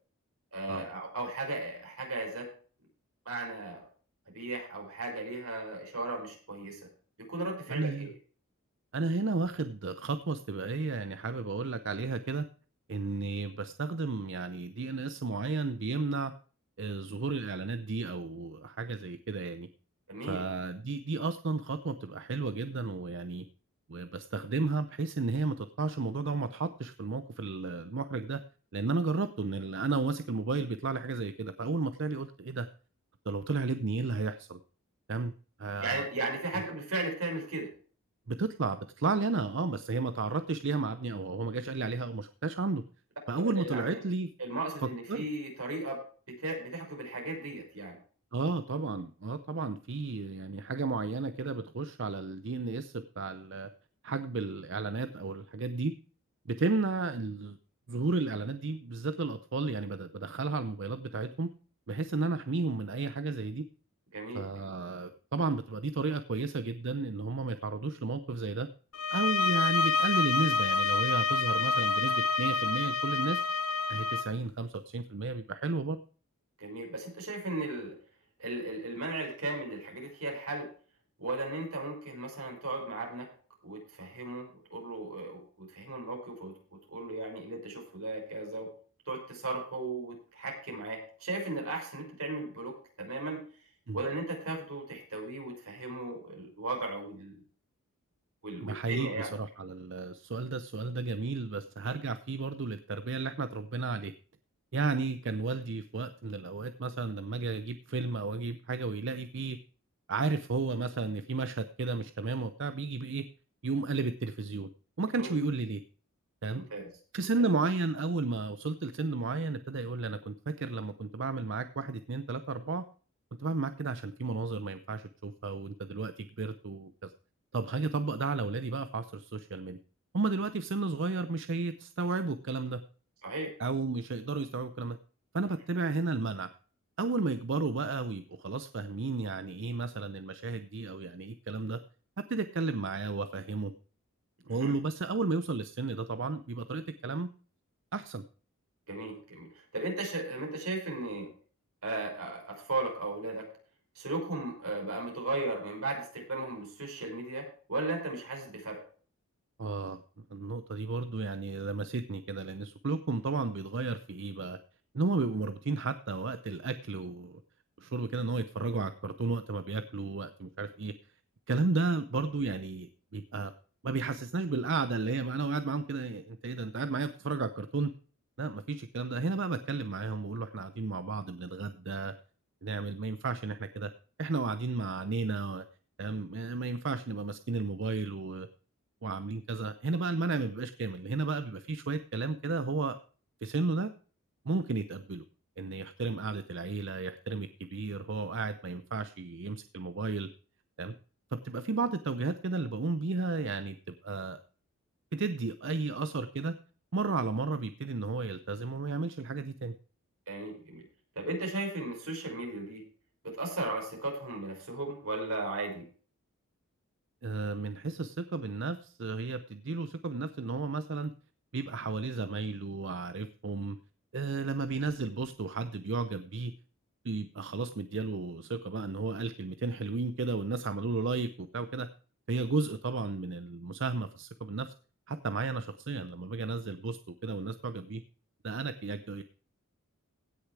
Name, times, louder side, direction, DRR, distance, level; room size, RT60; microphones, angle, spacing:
voice 1, 0.5-2.5 3.3-3.8 4.3-6.8 7.2-8.1 20.1-20.4 35.8-37.7 43.4-44.0 44.4-46.0 46.3-48.0 64.1-64.4 76.6-78.0 78.4-80.7 81.2-83.3 83.6-86.5 86.9-88.7 89.1-93.4 93.9-97.4 98.4-99.3 115.2-115.3 116.5-116.9 117.4-117.5 133.2-133.5 144.5-144.7 148.9-151.3 151.8-153.5 154.0-158.8 210.3-210.8 211.2-212.8 213.2-215.9, right 2 dB, 80° right, 1 dB, 5.7 m, -36 dB
voice 2, 7.7-8.1 8.9-12.5 12.9-16.3 16.8-19.7 20.2-23.4 23.9-28.4 28.7-32.7 33.3-34.6 35.1-35.3 35.6-36.1 36.5-36.6 38.3-42.8 43.3-44.3 44.8-45.2 48.3-53.7 54.0-55.9 56.5-57.6 57.9-61.5 61.9-63.7 64.3-68.7 69.1-73.4 73.9-76.0 93.9-94.0 98.6-104.1 104.7-109.6 110.1-113.3 113.6-114.7 115.0-115.8 116.4-116.6 117.1-122.9 123.4-127.1 127.5-129.8 130.1-132.8 133.6-135.0 135.3-136.5 137.0-141.8 142.2-143.7 144.5-147.3 147.9-148.2 159.6-164.6 164.9-167.4 167.8-170.9 171.5-173.5 173.8-177.9 178.4-182.1 182.6-183.9 184.2-185.7 186.0-188.5 189.0-193.0 193.4-193.9 194.5-195.2 195.6-200.3 200.8-200.9 201.3-203.8 204.0-204.4 205.1-206.5 206.9-209.8 217.2-221.1 221.5-223.8 224.1-226.5 227.0-231.9 232.3-234.7 235.1-238.0 238.4-239.2, right 3 dB, 55° right, 12 dB, 0.6 m, -33 dB
sound 1, 68.9-74.3, left 4 dB, 85° left, 1.1 m, -28 dB
16.5 x 6.7 x 4.7 m, 0.40 s
head